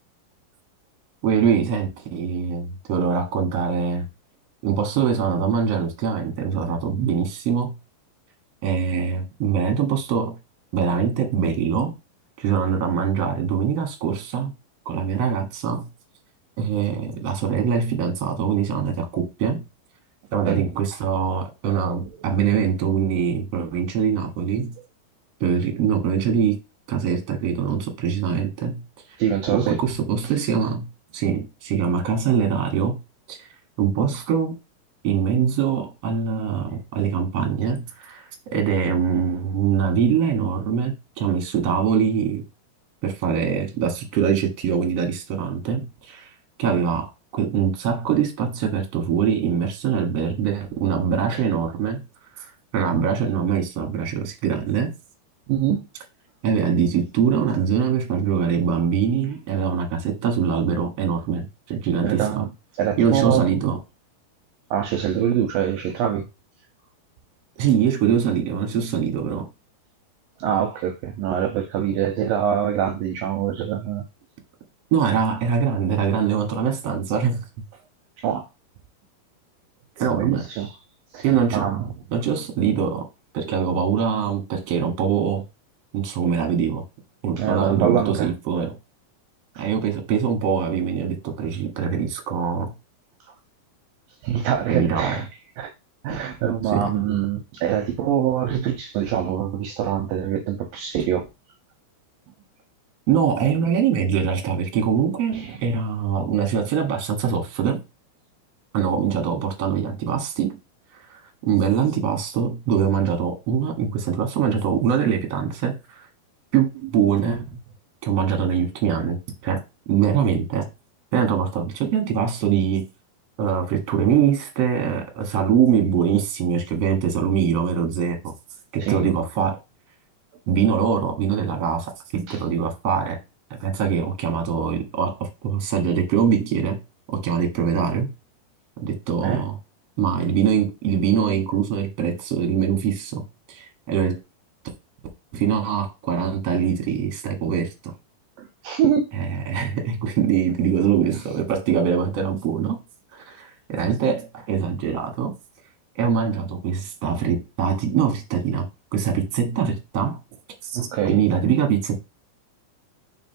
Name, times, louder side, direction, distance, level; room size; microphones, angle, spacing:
voice 1, 1.2-4.1 4.6-7.8 8.6-10.4 10.7-11.9 12.4-14.5 14.8-15.9 16.6-19.6 20.3-24.7 25.4-26.6 26.9-28.8 29.5-30.9 31.1-33.0 33.3-33.4 33.8-34.6 35.0-42.4 43.0-46.3 46.6-52.0 52.4-52.5 52.7-54.9 56.4-62.4 63.0-63.8 67.6-69.5 74.9-77.4 80.0-80.4 81.2-81.7 82.1-83.1 83.3-85.4 85.9-86.8 87.2-88.7 89.6-92.7 94.7-95.2 96.7-96.9 103.1-107.8 108.7-110.6 110.9-111.2 111.5-116.1 116.5-117.4 118.0-119.6 119.9-120.7 121.1-122.8 123.4-128.3 128.7-129.6 130.5-133.2 133.6-136.8 137.1-138.1 138.8-139.5 140.0-143.2 143.5-144.2 145.3-147.9 149.1-152.8 153.1-155.3 155.9-158.7 158.9-160.2 160.6-160.8 161.1-162.0, right 7 dB, 65° right, 1.6 m, -23 dB
voice 2, 29.2-29.8 51.3-51.4 55.5-55.9 62.0-62.5 62.8-63.7 64.7-66.3 70.4-74.0 78.2-78.5 80.1-80.8 81.1-81.3 81.5-81.9 87.4-88.3 94.2-95.3 95.6-95.7 96.0-101.3 105.3-105.6 128.8-129.0 132.3-132.4 139.2-139.4 148.4-149.1 151.1-151.2 160.7-161.2, right 9 dB, 80° right, 2.1 m, -24 dB
6.1 x 3.7 x 4.5 m
omnidirectional pair, 4.9 m